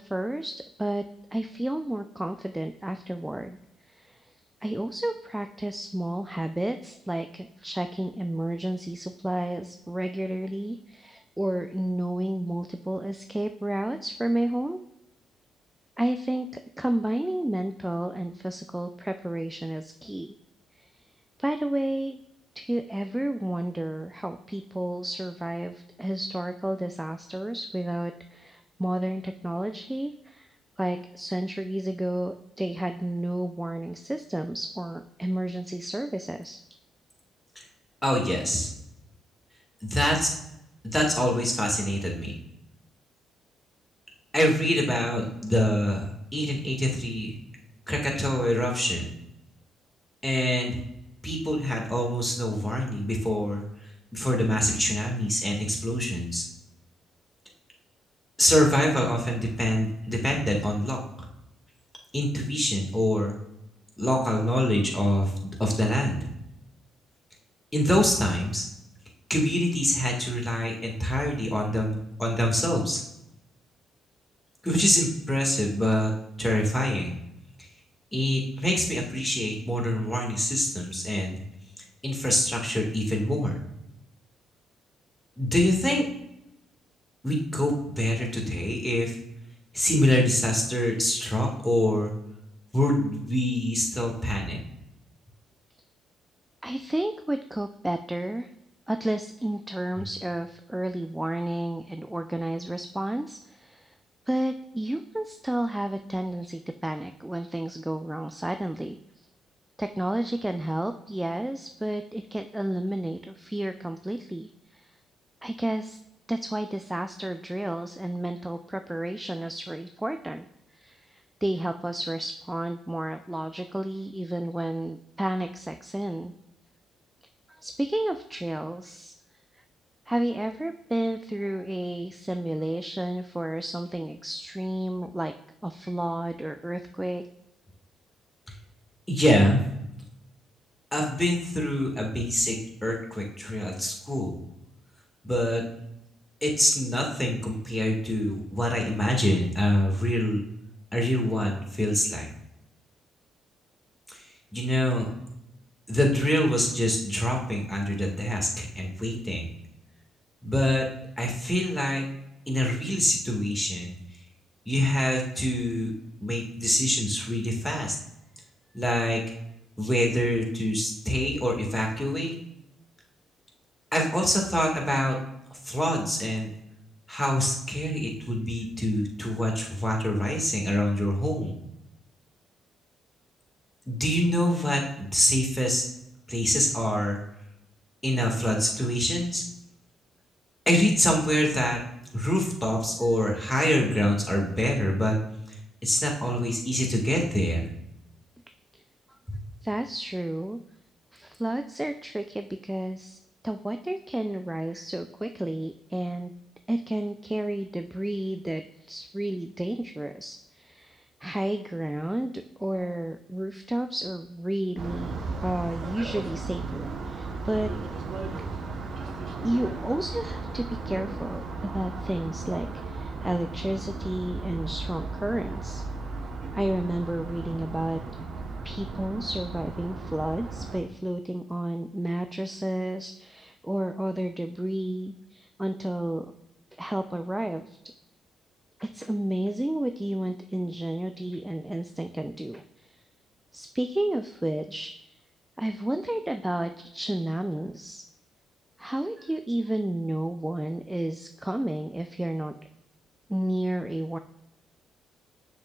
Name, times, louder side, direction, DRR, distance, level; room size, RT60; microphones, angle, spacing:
voice 1, 0.0-3.6 3.9-4.3 4.6-14.8 16.0-16.5 16.8-20.4 20.8-20.9 21.4-22.2 22.6-36.6 96.6-98.5 98.9-103.9 104.3-109.3 109.8-114.9 115.4-116.0 116.3-120.4 120.7-126.3 127.5-129.1 130.1-135.3 135.6-137.2 198.7-198.8 199.6-200.6 201.1-203.2 203.4-206.3 206.7-215.1 215.4-217.7 219.4-225.8 226.5-228.0 228.6-236.3 236.7-237.8 238.8-243.0 243.5-245.2 245.6-248.0 248.8-252.5 253.3-254.2, right 1 dB, 10° right, 7 dB, 0.3 m, -31 dB
voice 2, 38.0-38.7 39.8-40.3 40.8-42.3 44.3-47.4 47.9-49.1 50.2-50.8 51.2-53.6 54.1-56.4 58.4-61.0 62.1-63.3 64.0-66.2 67.7-68.7 69.3-73.0 74.6-76.1 76.4-77.2 78.1-81.4 82.0-83.6 85.4-86.1 87.2-89.2 89.7-92.1 92.7-94.6 139.1-139.6 140.9-142.6 142.8-144.4 145.2-145.6 146.4-150.4 150.9-152.3 154.1-154.2 154.5-155.1 155.9-159.5 160.4-160.9 161.2-162.1 162.5-164.0 164.7-165.9 166.2-168.0 168.7-169.2 169.8-172.4 173.9-175.2 175.6-176.5 177.1-181.6 183.9-185.8 186.3-187.2 188.0-189.4 190.7-191.8 192.1-195.2 195.8-197.7 199.3-199.4, left 1 dB, 10° left, 0 dB, 1.8 m, -25 dB
sound 1, 214.8-230.8, right 3 dB, 60° right, 1.0 m, -35 dB
6.7 x 6.6 x 2.3 m, 0.82 s
cardioid pair, 90°, 0 cm